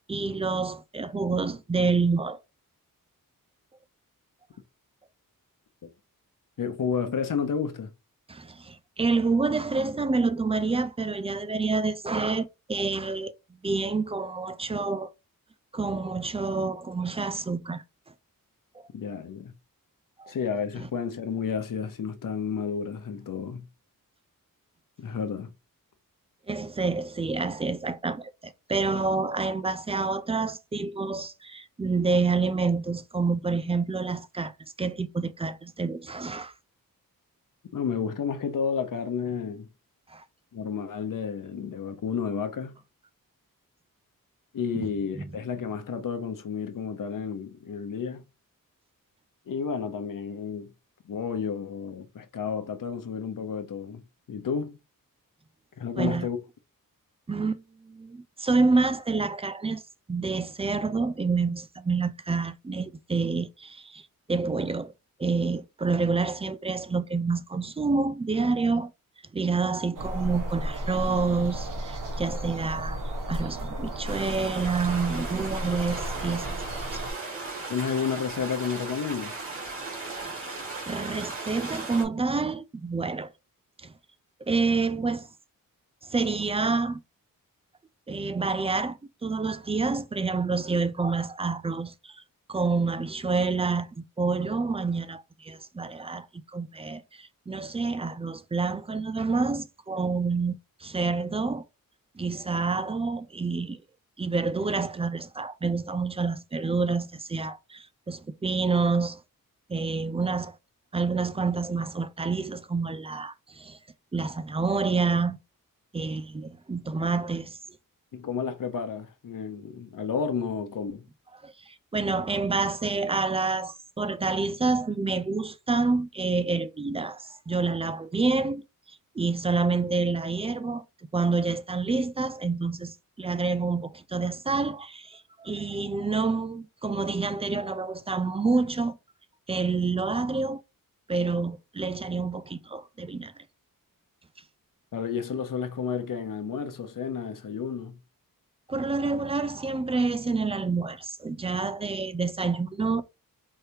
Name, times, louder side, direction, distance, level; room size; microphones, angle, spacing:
voice 1, 0.1-2.4 8.3-13.3 13.6-15.1 15.7-17.8 20.2-20.3 20.8-20.9 26.5-34.5 34.8-36.5 40.1-40.2 44.7-44.9 45.2-45.3 56.0-56.3 57.3-59.8 60.1-64.0 64.3-64.9 65.2-68.9 69.3-73.0 73.3-76.6 76.9-77.0 80.2-80.5 80.9-83.3 83.8-83.9 84.5-85.3 86.0-87.0 88.1-92.2 92.5-101.6 102.2-103.8 104.2-109.2 109.7-110.5 110.9-113.8 114.1-115.4 115.9-117.6 121.4-128.6 129.2-130.8 131.1-139.0 139.5-140.6 141.1-143.3 148.7-153.0, right 4 dB, 20° right, 0.3 m, -28 dB
voice 2, 6.6-7.9 18.9-19.5 20.3-23.6 25.0-25.5 37.7-39.7 40.5-42.7 44.5-48.2 49.5-50.7 51.0-54.0 54.3-54.8 55.8-56.4 77.7-79.4 118.1-121.1 144.9-148.0, left 6 dB, 65° left, 0.9 m, -31 dB
sound 1, 69.9-77.1, right 1 dB, 65° right, 1.2 m, -34 dB
sound 2, 74.1-82.1, right 3 dB, 40° right, 1.9 m, -37 dB
4.7 x 3.3 x 2.8 m
wide cardioid pair, 145°, 34 cm